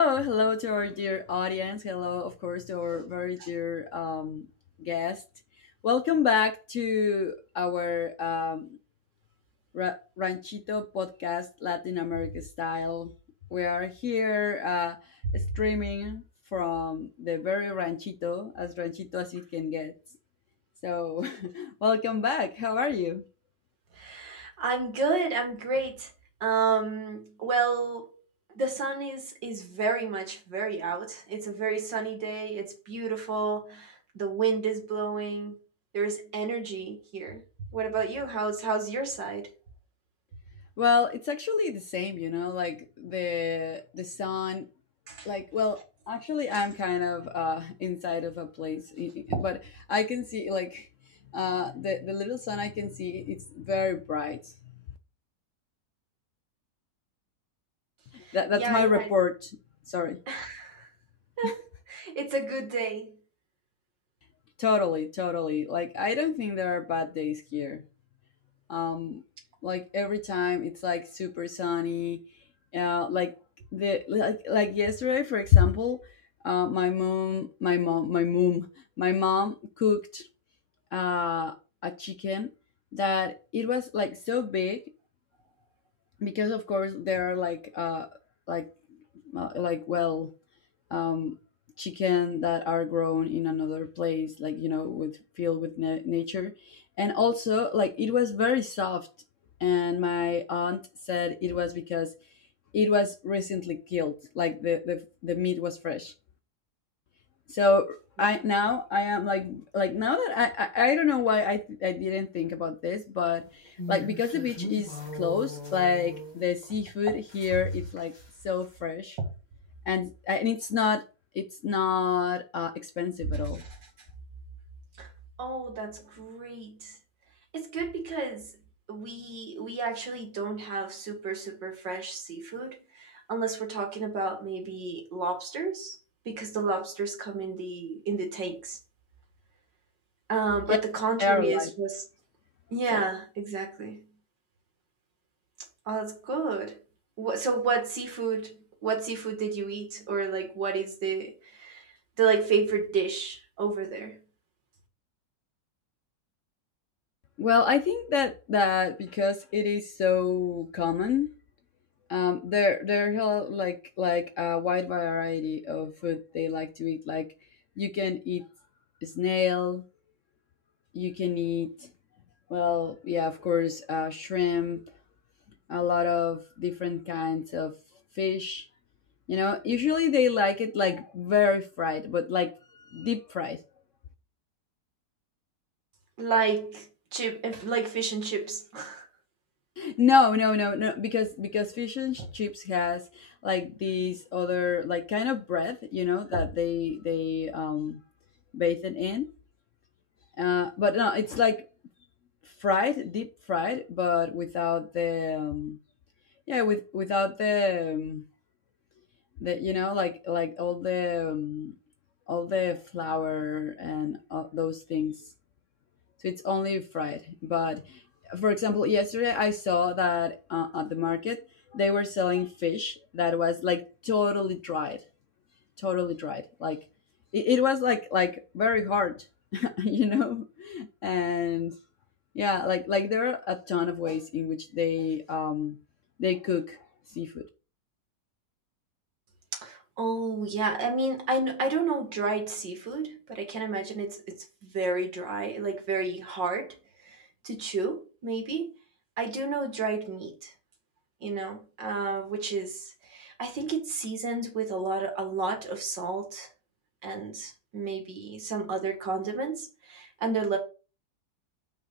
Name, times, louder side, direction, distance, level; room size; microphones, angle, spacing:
voice 1, 0.0-4.4 4.8-5.2 5.8-8.7 9.7-13.1 13.5-15.0 15.6-16.2 16.5-19.9 20.8-23.2 40.8-44.6 45.3-45.8 46.1-49.6 49.9-50.9 51.3-54.4 58.1-59.5 59.9-60.2 61.4-61.5 64.6-67.8 68.7-69.2 69.6-72.2 72.7-73.3 73.7-76.0 76.4-78.7 79.0-80.3 80.9-81.6 81.8-82.5 82.9-84.8 86.2-88.1 88.5-88.7 89.3-90.3 90.9-91.4 91.8-99.1 99.6-102.1 102.7-106.1 107.5-118.1 118.4-119.2 119.9-121.0 121.3-123.6 140.7-140.8 141.2-141.7 142.9-143.0 157.4-161.3 162.1-167.3 167.8-168.4 169.0-169.8 170.9-171.9 172.5-174.8 175.7-177.7 178.1-178.7 179.3-183.6 189.8-198.0 198.5-199.3 200.4-201.6 202.4-205.8 206.5-208.2 209.4-211.7 212.3-215.2 216.2-221.4 221.7-225.0 225.8-226.8 227.3-229.3 229.5-231.7 232.3-235.8 236.2-236.8 237.1-237.4, left 6 dB, 65° left, 0.8 m, -28 dB
voice 2, 24.0-26.1 26.4-28.1 28.5-35.5 35.9-37.4 37.7-39.5 45.1-45.3 46.5-46.6 49.3-49.4 58.2-59.1 60.3-60.8 61.4-61.6 61.9-63.2 123.3-123.7 125.0-125.1 125.4-127.0 127.5-128.5 128.9-136.0 136.3-138.8 140.3-142.0 142.7-144.0 145.9-146.8 147.2-151.9 152.2-154.2 186.2-189.1 239.5-244.2 244.6-246.8 247.0-248.7 249.2-250.5 251.2-256.5 257.0-260.6, right 4 dB, 80° right, 2.6 m, -31 dB
sound 1, 113.4-116.6 117.1-118.3 118.6-118.7, left 2 dB, 25° left, 2.1 m, -38 dB
7.4 x 6.2 x 4.1 m
omnidirectional pair, 1.9 m